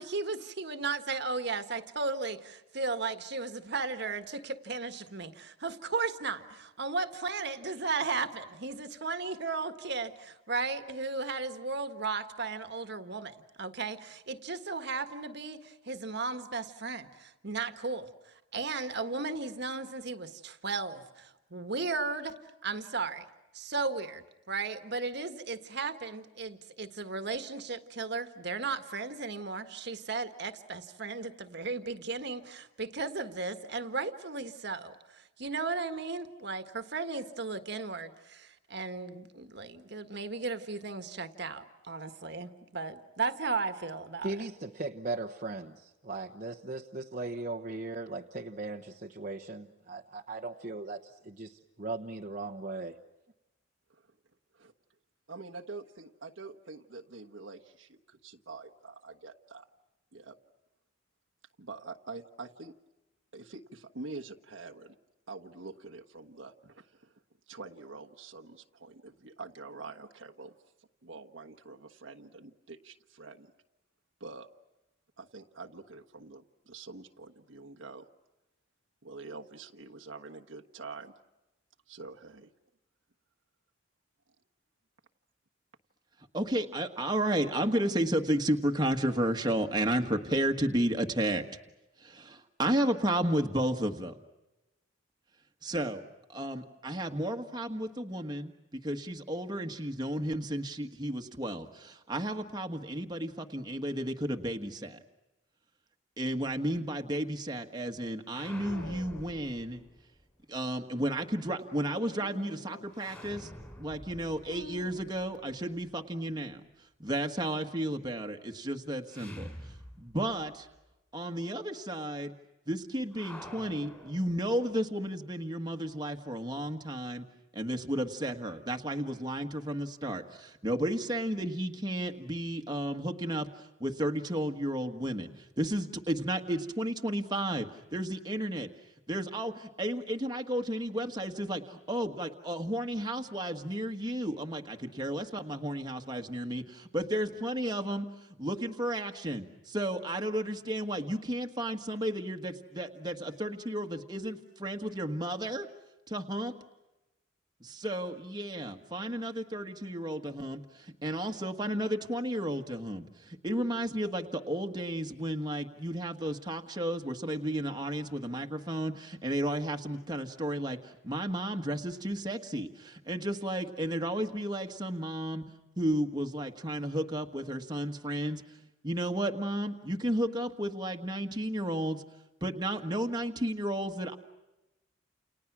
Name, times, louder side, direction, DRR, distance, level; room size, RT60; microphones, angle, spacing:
voice 1, 0.0-23.2 23.5-44.5, right 4 dB, 55° right, 9 dB, 1.6 m, -35 dB
voice 2, 44.2-51.5 51.8-52.9, right 3 dB, 40° right, -2 dB, 1.1 m, -38 dB
voice 3, 55.3-59.7 60.1-60.4 61.6-62.7 63.3-65.0 65.3-67.1 67.5-70.5 71.0-73.5 74.2-74.5 75.2-78.1 79.0-81.1 81.9-82.5, right 3 dB, 75° right, 3 dB, 1.3 m, -46 dB
voice 4, 86.3-91.4 92.0-94.1 95.6-96.0 96.3-105.0 106.2-109.8 110.5-113.5 113.8-116.6 117.0-119.5 120.0-120.7 121.1-122.3 122.7-127.3 127.5-138.7 139.1-148.1 148.4-155.7 156.1-156.5 157.6-175.4 175.8-178.4 178.8-182.0 182.4-184.2, right 1 dB, 20° right, 3 dB, 1.5 m, -33 dB
sound 1, 108.3-110.2 112.9-115.9 119.1-120.5 120.8-120.9 123.1-124.9, equal, 10° left, 4.2 m, -48 dB
Dog, 108.6-109.6 111.5-113.0 114.5-115.2, left 3 dB, 60° left, 0.9 m, -48 dB
29.5 x 29.5 x 6.1 m, 0.99 s
head